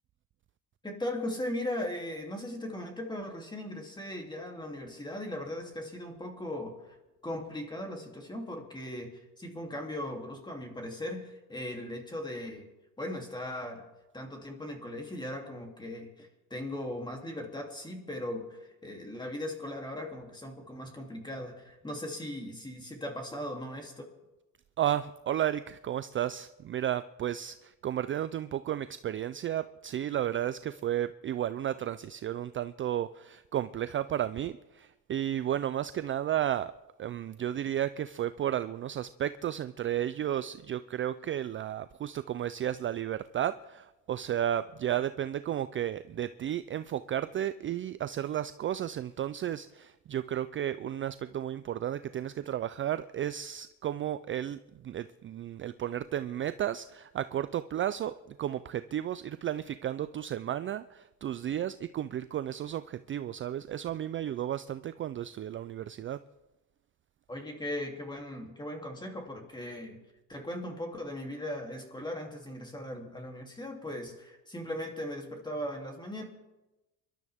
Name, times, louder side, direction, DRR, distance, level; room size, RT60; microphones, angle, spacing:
voice 1, 0.8-7.0 7.2-9.1 9.4-12.7 13.0-13.8 14.1-24.1 67.3-70.0 70.3-76.2, left 1 dB, 10° left, 2 dB, 2.9 m, -38 dB
voice 2, 24.8-36.7 37.0-66.2, right 11 dB, 35° right, 13 dB, 0.4 m, -33 dB
26.0 x 12.5 x 3.6 m, 1.0 s
cardioid pair, 115°, 36 cm